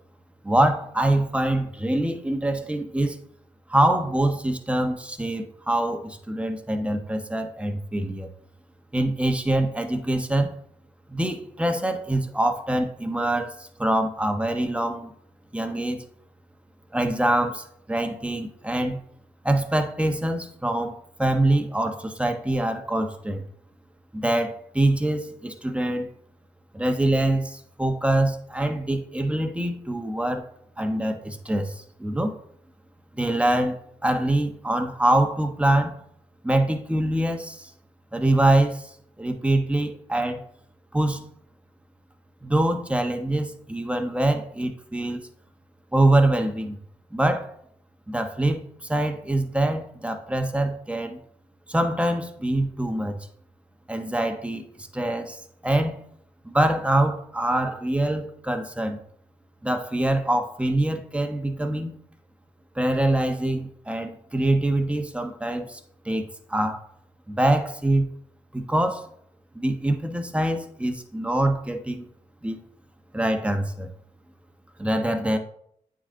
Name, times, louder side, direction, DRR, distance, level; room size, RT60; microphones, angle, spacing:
voice 1, 0.4-3.2 3.7-8.3 8.9-10.5 11.1-15.1 15.5-16.0 16.9-19.0 19.4-20.9 21.2-23.4 24.1-26.1 26.7-30.4 30.8-32.3 33.1-36.0 36.4-37.7 38.1-40.4 40.9-41.3 42.4-45.2 45.9-46.8 47.1-47.5 48.1-51.2 51.7-53.2 53.9-54.6 54.9-56.0 56.4-59.0 59.6-62.0 62.7-65.8 66.0-66.9 67.3-68.1 68.5-69.0 69.5-72.1 72.4-72.6 73.1-73.9 74.8-75.4, right 1 dB, 10° right, 5 dB, 1.2 m, -24 dB
8.8 x 4.0 x 3.9 m, 0.67 s
cardioid pair, 55°, 14 cm